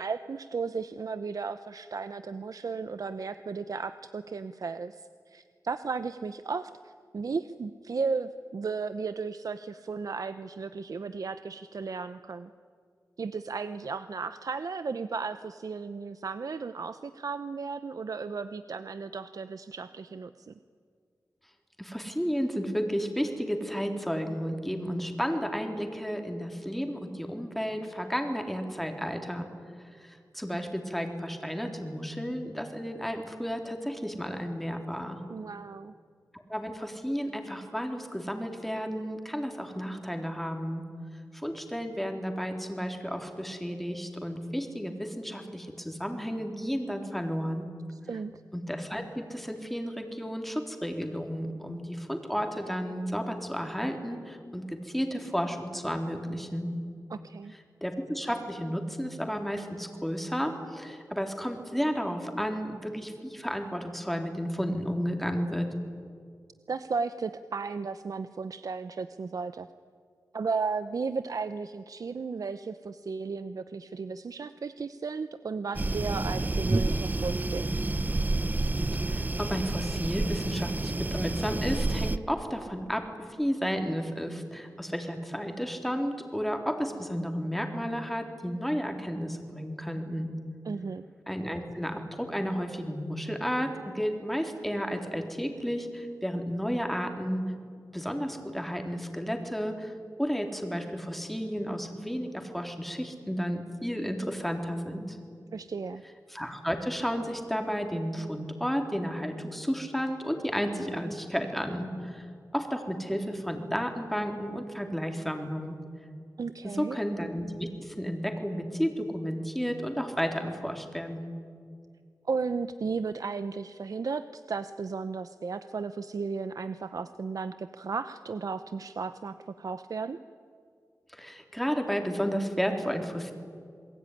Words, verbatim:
Alpen stoße ich immer wieder auf versteinerte Muscheln oder merkwürdige Abdrücke im Fels. Da frage ich mich oft, wie viel wir wir durch solche Funde eigentlich wirklich über die Erdgeschichte lernen können. Gibt es eigentlich auch Nachteile, wenn überall Fossilien gesammelt und ausgegraben werden, oder überwiegt am Ende doch der wissenschaftliche Nutzen? Fossilien sind wirklich wichtige Zeitzeugen und geben uns spannende Einblicke in das Leben und die Umwelt vergangener Erdzeitalter. Zum Beispiel zeigen versteinerte Muscheln, dass in den Alpen früher tatsächlich mal ein Meer war. Wow. Aber wenn Fossilien einfach wahllos gesammelt werden, kann das auch Nachteile haben. Fundstellen werden dabei zum Beispiel oft beschädigt und wichtige wissenschaftliche Zusammenhänge gehen dann verloren. Stimmt. Und deshalb gibt es in vielen Regionen Schutzregelungen, um die Fundorte dann sauber zu erhalten und gezielte Forschung zu ermöglichen. Okay. Der wissenschaftliche Nutzen ist aber meistens größer, aber es kommt sehr darauf an, wirklich wie verantwortungsvoll mit den Funden umgegangen wird. Das leuchtet ein, dass man Fundstellen schützen sollte. Aber wie wird eigentlich entschieden, welche Fossilien wirklich für die Wissenschaft wichtig sind und was eher als gewöhnlicher Fund gilt? Ob ein Fossil wissenschaftlich bedeutsam ist, hängt oft davon ab, wie selten es ist, aus welcher Zeit es stammt oder ob es besondere Merkmale hat, die neue Erkenntnisse bringen könnten. Mhm. Ein einzelner Abdruck einer häufigen Muschelart gilt meist eher als alltäglich, während neue Arten, besonders gut erhaltene Skelette oder jetzt zum Beispiel Fossilien aus wenig erforschten Schichten dann viel interessanter sind. Verstehe. Fachleute schauen sich dabei den Fundort, den Erhaltungszustand und die Einzigartigkeit an, oft auch mit Hilfe von Datenbanken und Vergleichssammlungen. So Okay. können dann die wichtigsten Entdeckungen gezielt dokumentiert und auch weiter erforscht werden. Und wie wird eigentlich verhindert, dass besonders wertvolle Fossilien einfach aus dem Land gebracht oder auf dem Schwarzmarkt verkauft werden? Gerade bei besonders wertvollen Fossilien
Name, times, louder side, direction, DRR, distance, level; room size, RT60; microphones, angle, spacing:
voice 1, 0.0-12.5 13.2-20.5 35.3-35.9 48.1-48.3 57.1-57.5 66.7-69.7 70.3-77.7 90.7-91.0 105.5-106.0 116.4-117.0 122.3-130.2, right 4 dB, 70° right, 12 dB, 0.7 m, -35 dB
voice 2, 21.8-29.5 30.0-35.2 36.3-40.8 41.3-47.7 48.5-56.7 57.8-65.7 79.1-90.3 91.3-97.4 97.9-99.9 100.2-105.2 106.3-112.3 112.5-115.8 116.6-121.3 131.1-133.3, equal, ahead, 3 dB, 3.7 m, -32 dB
sound 1, 75.7-82.2, right 2 dB, 30° right, 0.8 m, -29 dB
28.0 x 21.0 x 10.0 m, 2.2 s
wide cardioid pair, 90°, 6 cm